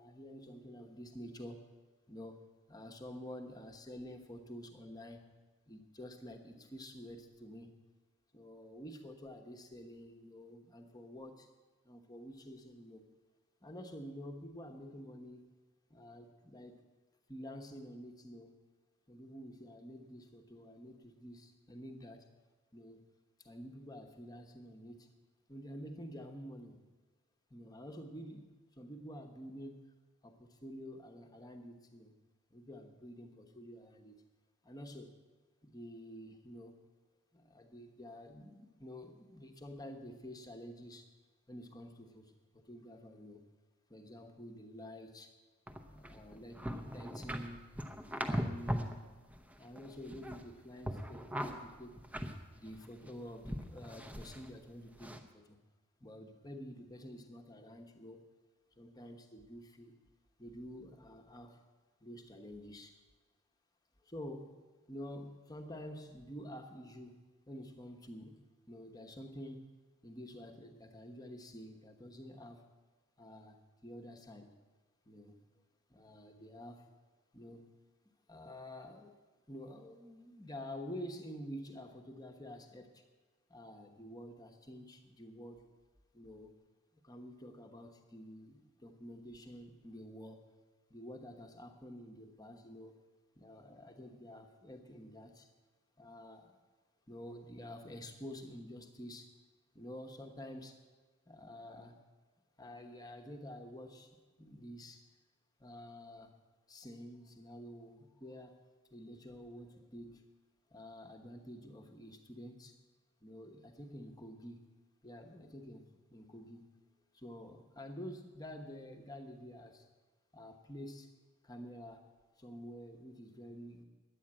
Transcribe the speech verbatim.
uh, hearing something of this nature, you know, uh, someone uh, selling photos online, it just like it feels weird to me. So which photo are they selling, you know, and for what, and for which reason, you know. And also, you know, people are making money uh, like freelancing on it, you know. Some people will say, I need this photo, I need this, I need that, you know, and you people are freelancing on it. And they are making their own money. You know, and also building, some people are building a portfolio around, around it, you know. Some people are building portfolio around it. And also the you know uh, they, they are you know they, sometimes they face challenges when it comes to phot- photographer, you know. For example, the light, uh, like lighting, and, and also maybe the client that wants to take the photo of the uh, person that wants to take the photo. But maybe the person is not around, you know. Sometimes they do feel they do uh, have those challenges. So, you know, sometimes you do have issue when it comes to, you know, there's something in this world that that I usually say that doesn't have uh, the other side. You know, uh, they have, you know, uh, you know, there are ways in which uh, photography has helped uh, the world, has changed the world. You know, can we talk about the documentation in the war, the war that has happened in the past? You know, now, I think they have helped in that. Uh, you know, they have exposed injustice. You know, sometimes uh, I, I think I watched this uh, scene scenario where a lecturer wants to take uh, advantage of a student. You know, I think in Kogi. Yeah, I think in, in Kogi. So, and those that the, that lady has uh, placed camera somewhere which is very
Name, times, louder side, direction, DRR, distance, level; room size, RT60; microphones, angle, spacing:
voice 1, 0.0-1.6 2.1-5.2 5.7-7.7 8.3-11.5 11.8-13.1 13.6-15.4 15.9-16.8 17.3-18.5 19.1-22.3 22.7-23.0 23.4-25.1 25.5-26.8 27.5-29.9 30.2-32.1 32.5-34.2 34.6-35.1 35.6-36.7 37.3-41.1 41.5-43.4 43.9-45.3 45.9-47.7 48.1-49.0 49.6-52.0 52.5-55.6 56.0-58.2 58.8-59.9 60.4-61.6 62.0-63.0 64.0-64.6 64.9-67.2 67.5-68.3 68.7-69.6 70.0-72.6 73.2-74.5 75.0-75.4 75.9-76.8 77.3-77.7 78.3-79.1 79.5-83.0 83.5-85.6 86.1-86.6 87.0-90.4 90.9-93.0 93.3-95.5 96.0-96.6 97.1-99.3 99.7-100.8 101.3-102.0 102.6-105.0 105.6-106.4 106.7-108.6 108.9-110.2 110.7-112.7 113.2-114.6 115.0-116.7 117.1-119.9 120.3-121.1 121.4-122.0 122.4-123.8, equal, 15° left, 3 dB, 1.1 m, -49 dB
sound 1, 45.7-49.0 49.3-50.5 50.8-53.1 53.4-54.5 54.9-55.2, equal, 5° right, 0.8 m, -40 dB
11.0 x 8.7 x 8.7 m, 1.3 s
head